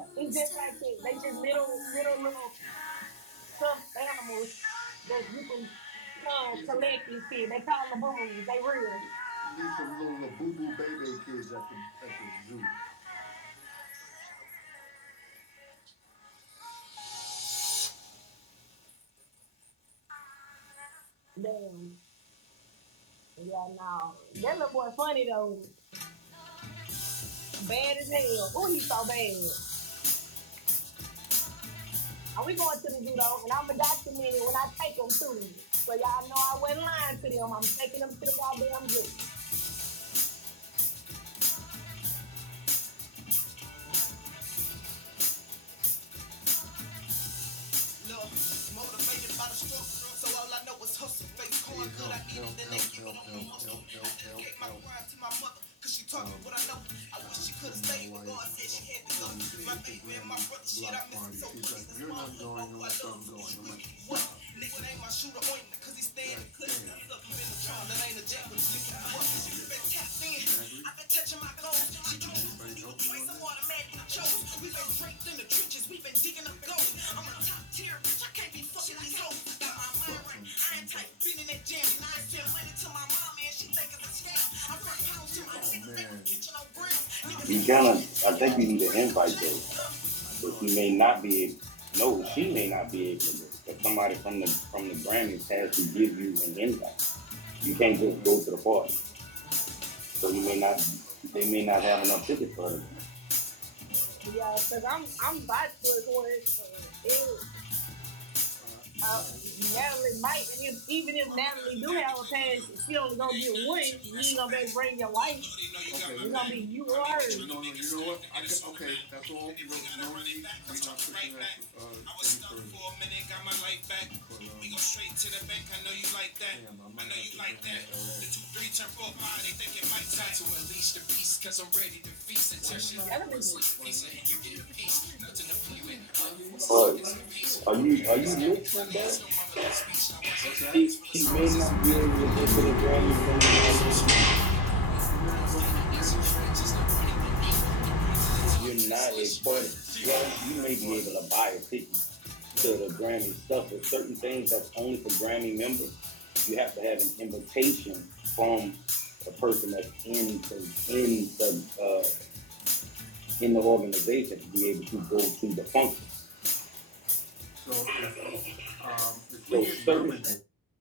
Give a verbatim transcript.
It's just like that. They just little, little, little stuffed animals that you can uh, collect and see. They call them boons. They real. You need some little, little boo-boo baby kids at the, at the zoo. Damn. Yeah, no. That little boy funny though. Bad as hell. Oh, he's so bad. Are we going to the zoo though? And I'm going to document it when I take them too. So y'all know I wasn't lying to them. I'm taking them to the goddamn zoo. Look, motivated by the struggle. So all I know is hustle. Face corn good, I need it, then they give it on me muscle. I dedicate my grind to my mother, cause she taught me what I know. I wish she could've stayed, but God said she had to go. My baby and my brother, shit, I miss him so much. This mom, look, oh, I love him. What? Nigga ain't my shooter ointment, cause he staying in the clip. Look, you in the trunk, that ain't a jack, but you can what? She been tapped in, I've been touching my goals. She told me, nigga, twice I'm automatically chose. We been draped in the trenches, we been digging up gold. I'm a top tier bitch, I can't be fucking these hoes. Got my mind right, I ain't tight, been in that jam. Now I send money to my mom and she think it's a scam. I bring pounds to my niggas, they can kitchen on grill. He kinda, I think we need to invite those. But he may not be, no, she may not be able to. But somebody from the from the Grammys has to give you an invite. You can't just go to the party. So you may not, they may not have enough tickets for it. Yeah, cause I'm I'm about to record it. Uh, Natalie might, and if, even if Natalie do have a pass, she only gonna get one. You ain't gonna be able to bring your wife. Okay. It's gonna be you or her. No, no, you know what? I can, okay, that's all. You know, no need. We not pushing that uh, any further. For a minute, got my life back. We go straight to the bank. I know you like that. I know you like that. The two, three, turn four, five. They think it might tie to at least the piece, cause I'm ready to feast. Attention, piece, and you get a piece. Nothing to play with. Uh, are you are you listening, bro? He, he may not be able to get to the Grammy from the You're not a part. Well, you may be able to buy a ticket to the Grammy stuff, but certain things that's only for Grammy members, you have to have an invitation from the person that's in the in the uh, in the organization to be able to go to the function. So, if, um, if so certain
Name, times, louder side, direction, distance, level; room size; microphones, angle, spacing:
voice 1, 0.0-2.5 3.6-4.5 5.1-5.7 6.2-9.0 21.4-22.0 23.4-25.7 27.6-29.6 32.3-35.5 35.9-39.1 103.9-107.4 109.0-115.4 116.2-117.4 133.1-133.4 160.9-161.1, right 7 dB, 65° right, 0.6 m, -32 dB
voice 2, 6.4-6.9 8.9-9.0 9.4-12.7 13.9-14.3 51.7-54.8 56.1-56.6 57.2-63.8 64.1-64.4 66.2-67.1 69.2-69.7 70.4-70.9 72.2-73.6 77.4-77.5 80.1-81.1 83.1-83.2 83.6-83.7 85.3-86.4 86.7-86.9 87.4-87.7 90.2-91.0 98.0-98.7 99.8-100.0 100.7-100.9 101.3-101.4 102.0-102.1 102.9-103.1 108.6-109.4 115.9-121.4 121.7-122.8 124.3-124.8 126.4-128.3 132.6-137.6 140.4-140.8 145.1-148.0 150.2-151.1 152.5-153.0 153.6-153.7 156.7-156.8 164.9-165.3 167.5-168.4 168.8-170.3, equal, 35° left, 1.4 m, -44 dB
voice 3, 8.7-9.9 12.6-12.9 17.3-17.9 30.0-30.1 31.3-31.4 33.8-33.9 35.1-35.2 36.4-36.5 37.6-37.7 38.9-39.0 40.1-40.2 41.4-41.5 42.7-42.8 43.9-44.0 45.2-45.3 46.5-46.6 47.7-47.8 48.1-49.8 50.2-50.6 51.5-52.2 52.7-52.8 55.9-56.2 56.5-56.6 57.4-57.5 57.8-58.0 58.3-58.4 58.7-58.8 59.1-59.2 60.1-60.2 60.7-60.8 62.1-62.2 62.9-63.0 64.1-64.2 64.8-65.6 66.2-66.3 66.7-66.8 67.4-69.4 69.9-70.5 71.1-72.1 73.1-73.8 74.1-74.4 74.7-74.8 75.5-75.6 76.7-77.1 77.4-77.5 77.8-78.5 78.8-79.3 79.6-80.2 80.6-81.0 81.7-82.4 82.9-83.5 84.3-85.2 85.5-85.6 86.8-87.7 88.2-88.3 88.8-89.9 90.7-90.8 91.9-92.0 93.2-93.3 94.5-94.6 95.7-95.8 97.0-97.1 98.2-98.3 99.5-99.6 100.8-100.9 102.0-102.1 103.3-103.4 104.6-104.7 107.1-107.2 108.3-108.4 109.1-109.2 109.6-109.8 111.9-112.0 113.3-113.7 114.2-114.6 115.2-115.3 115.6-116.1 116.3-116.5 118.0-118.1 118.4-118.6 118.9-119.0 121.1-121.5 122.2-122.3 123.1-124.0 124.8-125.1 125.5-125.6 125.8-126.5 127.1-127.8 128.5-128.7 129.0-129.4 129.8-131.9 132.3-132.9 133.4-134.0 134.3-134.5 134.8-135.0 136.1-136.3 136.7-136.9 137.3-137.6 138.7-138.8 139.9-140.1 141.1-141.6 141.8-142.0 142.5-142.6 143.7-144.0 145.9-146.3 146.9-147.0 147.4-147.6 148.2-148.7 149.0-149.6 149.9-150.2 151.3-151.4 152.6-152.7 155.1-155.2 156.4-156.5 157.6-157.7 158.9-159.0 161.4-161.5 162.7-162.8 163.9-164.0 165.2-165.3 166.4-166.5, left 2 dB, 15° left, 1.6 m, -31 dB
voice 4, 87.4-89.9 90.4-91.5 91.9-93.4 93.8-96.9 97.6-99.0 100.2-101.0 101.3-102.9 136.7-137.2 137.7-139.9 140.2-144.9 148.4-149.7 150.0-151.8 152.6-155.9 156.5-158.0 158.4-159.1 159.4-162.2 163.4-165.9 167.9-169.0 169.5-170.1, right 2 dB, 20° right, 0.6 m, -28 dB
sound 1, 141.2-148.6, left 2 dB, 65° left, 0.9 m, -26 dB
4.5 x 2.1 x 4.0 m
wide cardioid pair, 95°, 38 cm